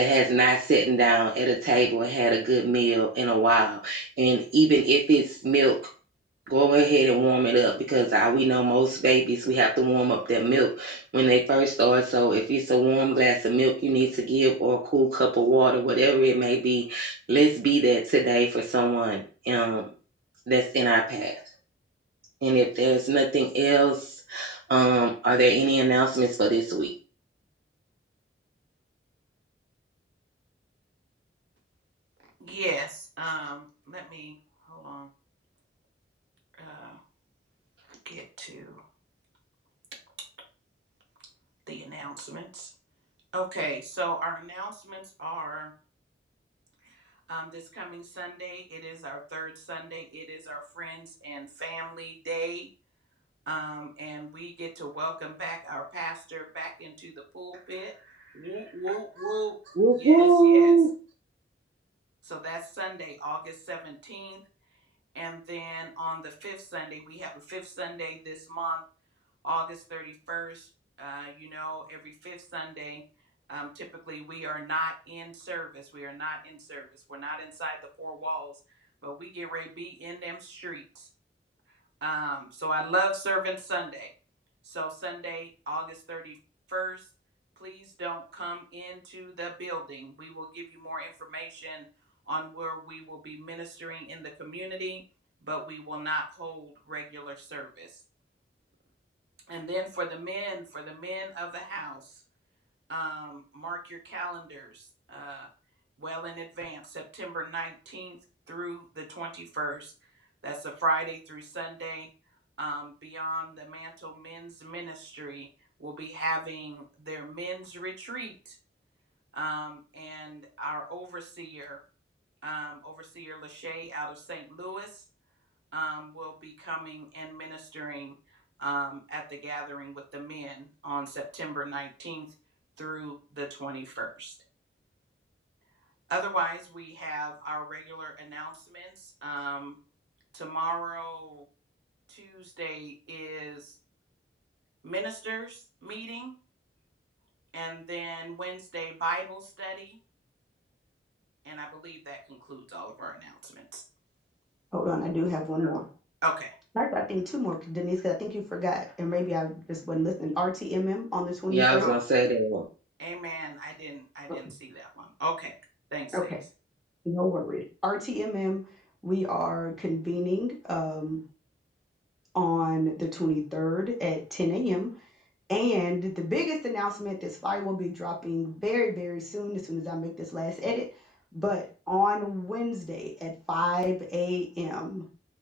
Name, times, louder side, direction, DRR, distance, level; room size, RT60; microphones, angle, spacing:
voice 1, 0.0-5.8 6.5-19.8 20.5-21.4 22.4-26.9 59.8-60.9 155.6-155.8 161.5-162.6, right 3 dB, 55° right, -1 dB, 0.3 m, -22 dB
voice 2, 32.4-34.4 34.6-35.1 36.6-37.0 38.0-38.9 41.7-42.7 43.3-45.7 47.3-52.7 53.5-59.7 60.0-60.7 62.2-64.4 65.1-68.8 69.4-70.7 71.0-73.0 73.5-78.5 79.0-81.1 82.0-84.1 84.6-86.4 86.7-87.0 87.6-91.9 92.3-95.0 95.4-97.9 99.5-102.0 102.9-104.8 105.1-105.5 106.0-108.2 108.5-109.9 110.4-112.1 112.6-115.5 115.8-118.5 119.3-121.8 122.4-124.9 125.7-128.1 128.6-132.3 132.8-134.3 136.1-139.8 140.3-141.5 142.1-143.7 144.8-146.3 147.5-150.0 151.4-153.8 156.2-156.5 161.8-162.0 163.0-165.5 165.9-166.3, right 2 dB, 80° right, 0 dB, 0.7 m, -36 dB
voice 3, 154.7-155.9 156.8-161.9 164.3-164.4 166.1-166.2 167.0-168.6 169.0-171.2 172.3-174.9 175.5-180.8 181.3-185.0, left 1 dB, ahead, -4 dB, 0.6 m, -29 dB
2.8 x 2.1 x 2.2 m, 0.35 s
head